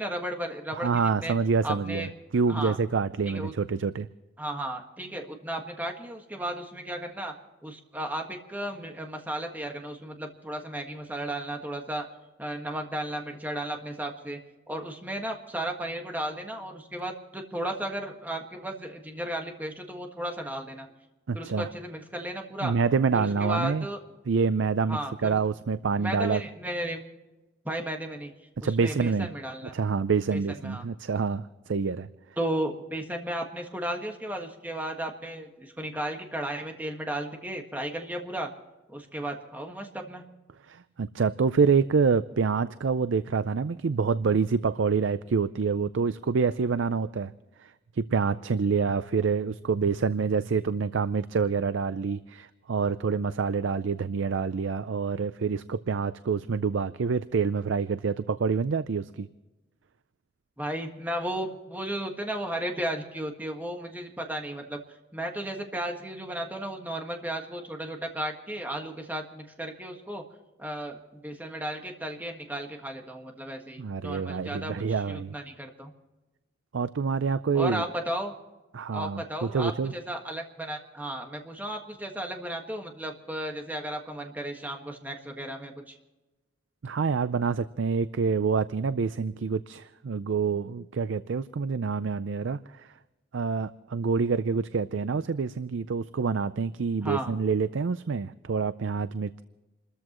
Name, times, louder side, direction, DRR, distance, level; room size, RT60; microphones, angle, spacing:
voice 1, 0.0-1.4 1.6-2.1 2.5-2.8 3.2-3.5 4.4-7.3 7.6-12.1 12.4-14.4 14.7-20.9 21.3-22.7 23.1-24.0 24.9-25.3 26.0-27.0 27.6-28.3 28.6-29.7 30.3-30.8 32.4-38.5 38.9-40.3 60.6-64.8 65.1-70.2 70.6-74.7 75.1-75.9 77.5-78.3 78.9-86.0 97.0-97.3, right 1 dB, 10° right, 2 dB, 1.6 m, -34 dB
voice 2, 0.8-4.1 21.3-21.7 22.6-23.9 24.3-26.4 28.6-29.3 29.7-32.1 40.7-47.3 47.6-47.7 48.0-59.3 73.8-75.3 76.7-77.8 78.7-79.9 86.8-92.9 93.3-99.4, right 5 dB, 75° right, 14 dB, 0.5 m, -27 dB
28.5 x 14.0 x 3.0 m, 1.1 s
head